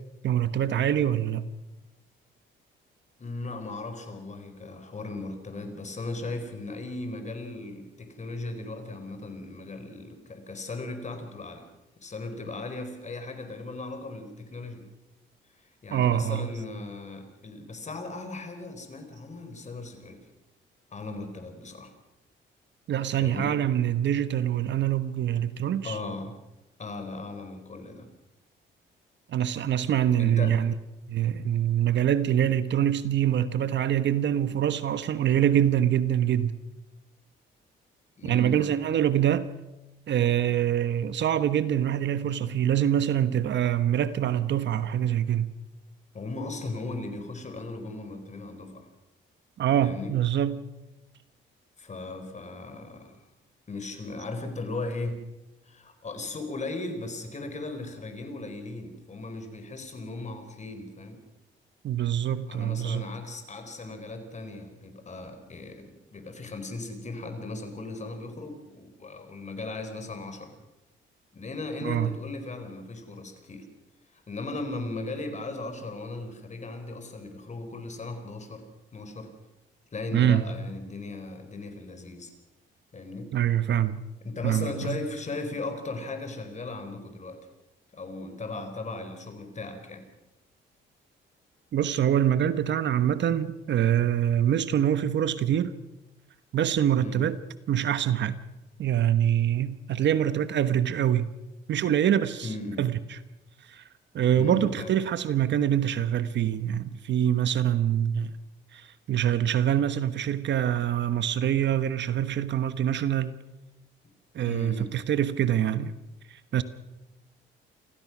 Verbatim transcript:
كمرتبات عالي ولا لا؟ لا ما اعرفش والله كحوار المرتبات، بس انا شايف ان اي مجال تكنولوجيا دلوقتي عامه، مجال ك- كالسالوري بتاعته بتبقى عاليه، السالوري بتبقى عاليه في اي حاجه تقريبا لها علاقه بالتكنولوجيا. اه يعني اه. مثلا آه، ال- بس اعلى اعلى حاجه سمعت عنها السايبر سيكيورتي، اعلى مرتبات بصراحه. لا ثانية، أعلى من الديجيتال والأنالوج إلكترونيكس. اه اعلى اعلى من كل ده. أنا س- أنا أسمع إن انت ال- يعني المجالات دي اللي هي الإلكترونيكس دي مرتباتها عالية جدا وفرصها أصلا قليلة جدا جدا جدا. يعني مجال زي مم. الأنالوج ده آه، صعب جدا الواحد يلاقي فرصة فيه، لازم مثلا تبقى مرتب على الدفعة أو حاجة زي كده. هم اصلا هو اللي بيخشوا الانالوج هم مرتبين على الدفعه. اه فاهمني؟ بالظبط. ف ف مش عارف انت اللي هو ايه. اه السوق قليل، بس كده كده اللي خارجين قليلين، فهم مش بيحسوا ان هم عاطلين. فاهم؟ بالظبط انا اه مثلا بالظبط. عكس عكس مجالات تانية، بيبقى إيه، بيبقى في خمسين ستين حد مثلا كل سنة بيخرج، و- والمجال عايز مثلا عشرة. هنا هنا انت اه تقول لي فعلا مفيش فرص كتير. انما لما المجال يبقى عايز عشرة، وانا الخريج عندي اصلا اللي بيخرجوا كل سنة حداشر اتناشر، تلاقي ان لا امم. يعني الدنيا الدنيا في اللذيذ. فاهمني؟ ايوه فاهم. انت مثلا فاهم فاهم. شايف شايف ايه اكتر حاجة شغالة عندكم دلوقتي، او تبع تبع الشغل بتاعك يعني؟ بص، هو المجال بتاعنا عامة آه، ميزته إن هو فيه فرص كتير، بس المرتبات امم. مش أحسن حاجة. يعني هتلاقي مرتبات افريج قوي، مش قليلة بس افريج. امم. وبرضه امم بتختلف فاهم. حسب المكان اللي انت شغال فيه. يعني في مثلا اللي شغال اللي شغال مثلا في شركة مصرية غير اللي شغال في شركة مالتي ناشونال. آه، امم. فبتختلف كده يعني. بس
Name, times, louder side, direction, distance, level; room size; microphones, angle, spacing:
voice 1, 0.2-1.5 15.9-16.5 22.9-26.0 29.3-30.7 31.1-36.5 38.2-39.5 40.1-45.5 49.6-50.6 61.8-63.0 71.8-72.1 80.1-80.5 83.3-84.0 84.4-85.1 91.7-95.7 96.5-97.4 97.7-98.4 98.8-101.3 101.7-102.5 102.8-103.2 103.7-103.8 104.1-108.3 108.7-113.3 114.3-115.9 116.5-116.6, right 10 dB, 65° right, 1.2 m, -25 dB
voice 2, 3.2-11.7 12.0-14.9 15.8-20.2 20.9-21.9 23.2-23.5 25.8-26.3 26.8-28.1 30.2-30.6 38.2-38.7 46.1-48.9 49.8-50.2 51.8-53.2 53.7-55.2 55.6-61.2 62.5-70.6 71.3-73.7 74.1-78.7 78.9-79.3 79.9-82.3 82.9-83.3 84.2-87.5 87.9-90.0 96.9-97.3 102.4-102.8 104.4-104.9 114.4-114.9, left 2 dB, 35° left, 4.6 m, -37 dB
28.0 x 15.5 x 6.1 m
cardioid pair, 90°, 20 cm